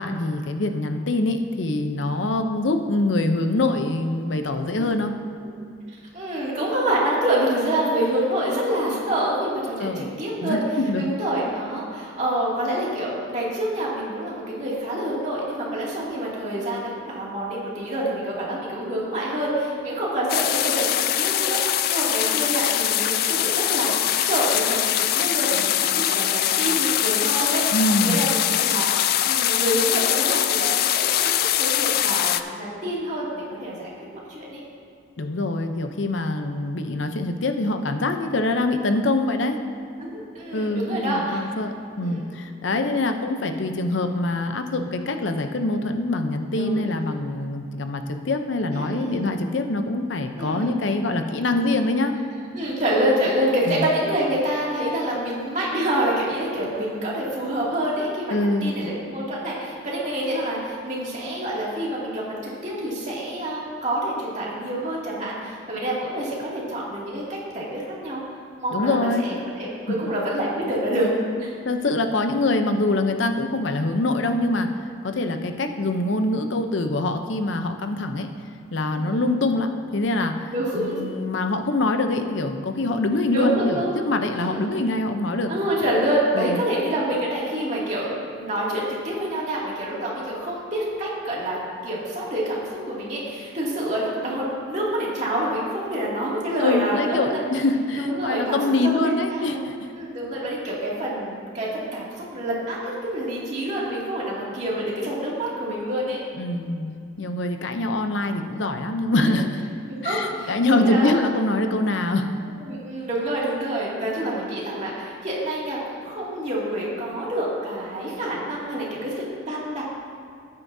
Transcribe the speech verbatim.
Bạn thì cái việc nhắn tin ấy, thì nó giúp người hướng nội bày tỏ dễ hơn không? Ừm, cũng không hẳn lắm, kiểu, thực ra người hướng nội rất là sợ khi mà trò chuyện trực Ừ, tiếp luôn. rất đúng. Đúng rồi, đó. Ờ, có lẽ là, kiểu, ngày trước nha, mình cũng là một cái người khá là hướng nội, nhưng mà có lẽ sau khi mà thời gian nó mòn đi một tí rồi thì mình có cảm giác mình cũng hướng ngoại hơn, mình không còn sợ những cái việc trực tiếp nữa. Nhưng mà ngày xưa nha, thì mình thực sự rất là sợ để mà nhìn những người mà chỉ là nhắn tin bình thường thôi ấy. Thế là Ừm. mình nghĩ là, ừm, người hướng nội đúng là người ta sẽ thích cái việc là nhắn tin hơn để có thể là giải quyết mọi chuyện ấy. Đúng rồi, kiểu, khi mà bị nói chuyện trực tiếp thì họ cảm giác như kiểu là đang bị tấn công vậy đấy. Ừm, Ừ, đúng rồi nên đó. là càng sợ. Ừm, Ừm. đấy, thế nên là cũng phải tùy trường hợp mà áp dụng cái cách là giải quyết mâu thuẫn bằng nhắn tin hay Đúng. là bằng gặp mặt trực tiếp hay là Ừm, nói ừm. điện thoại trực tiếp, nó cũng phải Ừm, có những ừm. cái, gọi là, kỹ năng riêng đấy nhá. Ừm, chuẩn luôn, chuẩn luôn. Kiểu, sẽ có Ừm. những người người ta thấy rằng là mình mạnh hoặc là, kiểu như là, kiểu, mình có thể phù hợp hơn ấy khi mà nhắn tin để Ừ. giải quyết mâu thuẫn này. Có những người nghĩ rằng là mình sẽ, gọi là, khi mà mình gặp mặt trực tiếp thì sẽ, a, có thể truyền tải được nhiều hơn chẳng hạn. Bởi vậy nên là mỗi người sẽ có thể chọn được những cái cách giải quyết khác nhau, mong Đúng là nó rồi. sẽ có thể cuối cùng là vẫn giải quyết được là được. Thật sự là có những người mặc dù là người ta cũng không phải là hướng nội đâu, nhưng mà có thể là cái cách dùng ngôn ngữ câu từ của họ khi mà họ căng thẳng ấy, là nó lung tung lắm. Thế nên là, Đúng. ừm, mà họ không nói được ấy, kiểu, có khi họ đứng hình Đúng, luôn, đúng, kiểu, đúng. trước mặt ấy là họ đứng hình ngay họ không nói được. Ừ, chuẩn luôn. Đấy, Ừ. có thể như là mình nữa này, khi mà, kiểu, nói chuyện trực tiếp với nhau nha, mà, kiểu, lúc đó mình, kiểu, không biết cách, gọi là, kiểm soát được cái cảm xúc của mình ấy. Thực sự là lúc đó nước mắt đến tráo mà mình không thể nào nói một cái lời Ừ, nào đấy, nữa kiểu, luôn. Đúng gọi rồi, là, cảm câm xúc nín dâng luôn lên ấy. cao. Ừm, đúng rồi, đó là, kiểu, cái phần cái phần cảm xúc lấn át hết cái phần lý trí luôn, mình không thể nào mà kiềm lại được cái dòng nước mắt của mình luôn ấy. Ừm, nhiều người thì cãi nhau online thì cũng giỏi lắm, nhưng mà cãi nhau Đúng rồi trực tiếp đó. là không nói được câu nào. Ừm, ừm, đúng rồi, đúng rồi. Nói chung là mình nghĩ rằng là hiện nay nha, cũng không nhiều người có được cái khả năng hay là, kiểu, cái sự can đảm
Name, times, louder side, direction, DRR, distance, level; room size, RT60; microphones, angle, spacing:
voice 1, 0.0-5.1 9.8-10.1 10.4-11.0 27.7-28.2 35.2-39.6 40.5-52.1 53.7-53.9 58.3-58.7 68.7-69.3 69.9-70.0 71.6-74.7 75.0-78.3 78.7-83.8 84.0-85.5 86.3-86.6 96.6-99.9 106.4-109.6 110.0-112.3, left 2 dB, 70° left, 6 dB, 0.7 m, -24 dB
voice 2, 6.1-10.6 11.0-28.9 29.2-31.3 31.6-34.6 40.0-41.4 42.0-42.2 42.7-43.0 46.6-46.9 48.7-49.3 50.4-50.8 52.5-68.2 68.6-71.1 71.4-71.6 75.1-75.3 78.9-79.2 80.5-81.1 83.3-83.9 84.3-84.6 85.5-91.6 91.8-97.4 98.0-99.6 99.9-106.2 109.1-109.3 109.9-111.2 112.5-119.8, right 1 dB, 35° right, -6 dB, 2.4 m, -27 dB
sound 1, 20.3-32.4, left 11 dB, 50° left, 0.3 m, -22 dB
14.0 x 9.5 x 2.7 m, 2.3 s
head